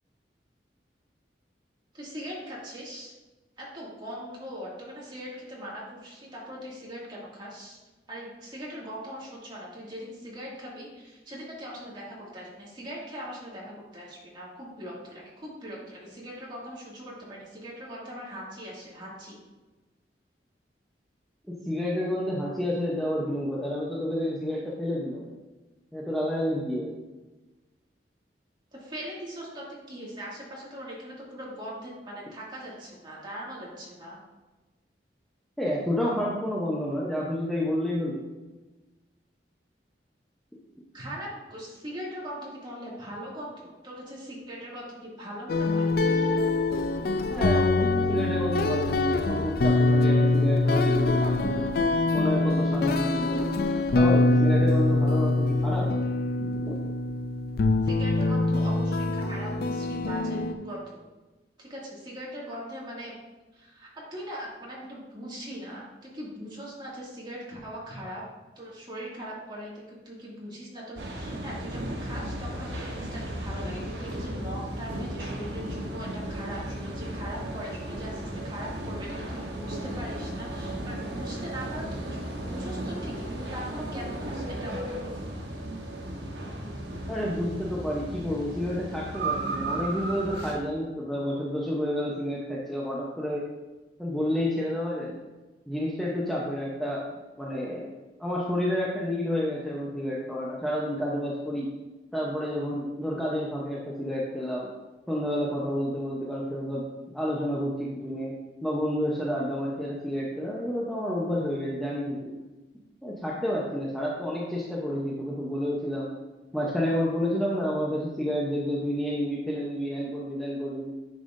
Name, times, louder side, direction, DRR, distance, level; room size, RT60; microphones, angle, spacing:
voice 1, 1.9-3.1 3.6-7.8 8.1-19.4 28.7-34.2 40.9-45.9 57.8-61.0 61.6-63.1 63.5-65.8 66.1-68.2 68.6-85.2, equal, 25° right, -5 dB, 2.2 m, -40 dB
voice 2, 21.5-25.3 25.9-26.9 35.6-38.2 47.3-51.7 52.1-53.5 53.9-56.8 87.1-93.4 94.0-95.2 95.7-97.0 97.4-97.9 98.2-101.7 102.1-104.7 105.1-106.8 107.1-108.3 108.6-112.3 113.0-116.1 116.5-120.9, equal, ahead, -5 dB, 0.8 m, -30 dB
sound 1, 45.5-60.5, left 2 dB, 60° left, 0.5 m, -24 dB
sound 2, 71.0-90.5, right 1 dB, 70° right, 1.3 m, -35 dB
9.9 x 5.6 x 2.6 m, 1.2 s
head